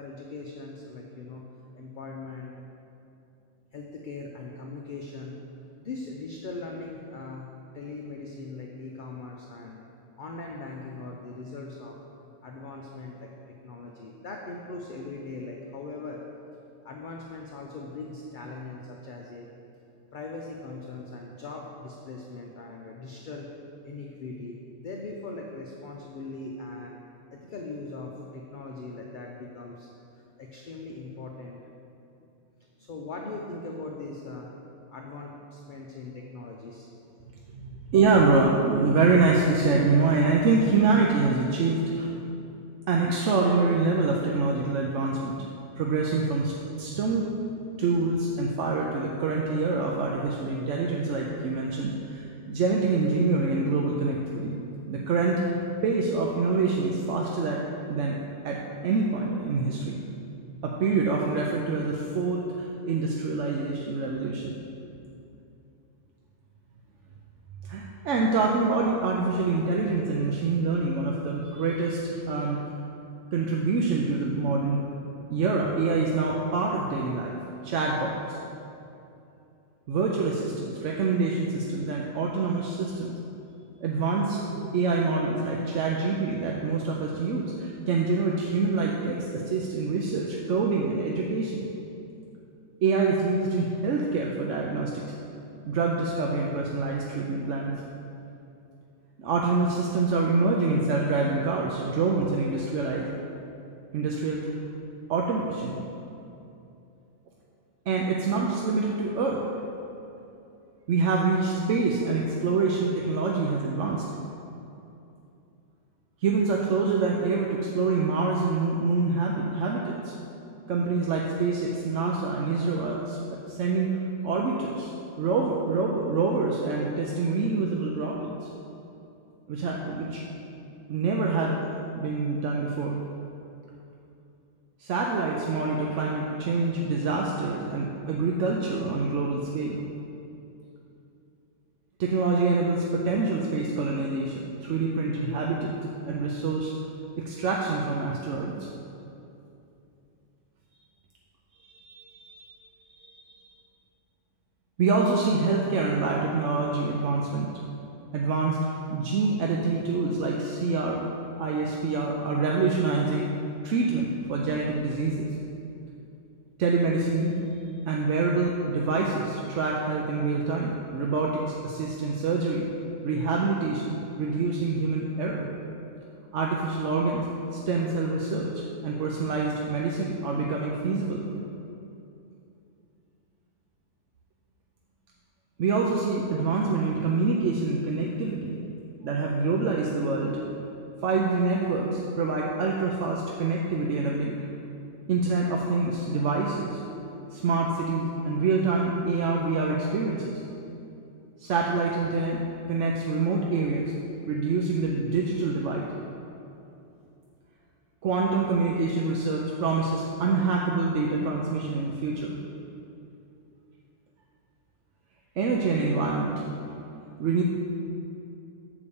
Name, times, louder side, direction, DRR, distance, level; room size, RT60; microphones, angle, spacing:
voice 1, 0.0-1.4 1.7-2.7 3.7-5.4 5.8-7.5 7.7-9.8 10.2-11.9 12.4-16.2 16.8-19.5 20.1-23.5 23.8-27.0 27.3-31.6 32.8-34.5 34.9-36.9, left 3 dB, 50° left, 0 dB, 0.7 m, -40 dB
voice 2, 37.6-42.1 42.9-45.4 45.8-46.5 46.8-47.3 47.8-54.6 54.9-55.6 55.8-57.6 57.9-58.2 58.4-58.6 58.8-60.0 60.6-64.5 67.6-72.6 73.3-74.8 75.3-77.4 77.6-78.4 79.9-83.2 83.8-91.7 92.8-95.3 95.6-97.7 99.2-103.1 103.9-104.5 105.1-105.8 107.9-109.4 110.9-114.0 116.2-120.1 120.7-123.2 123.5-123.9 124.2-124.9 125.2-128.3 129.5-130.2 130.9-133.0 134.8-139.8 142.0-145.7 146.0-146.7 147.2-148.7 151.6-152.5 152.9-153.1 154.8-157.5 158.1-158.6 158.9-161.0 161.4-163.3 163.6-165.3 166.6-167.3 167.9-172.7 173.0-175.5 176.3-177.2 177.5-181.3 185.6-188.6 189.0-190.5 191.0-194.5 195.1-200.4 201.4-203.9 204.3-205.9 208.0-212.4 215.4-216.5 217.2-217.4, right 4 dB, 75° right, -1 dB, 1.0 m, -26 dB
6.8 x 5.1 x 6.9 m, 2.7 s
omnidirectional pair, 1.3 m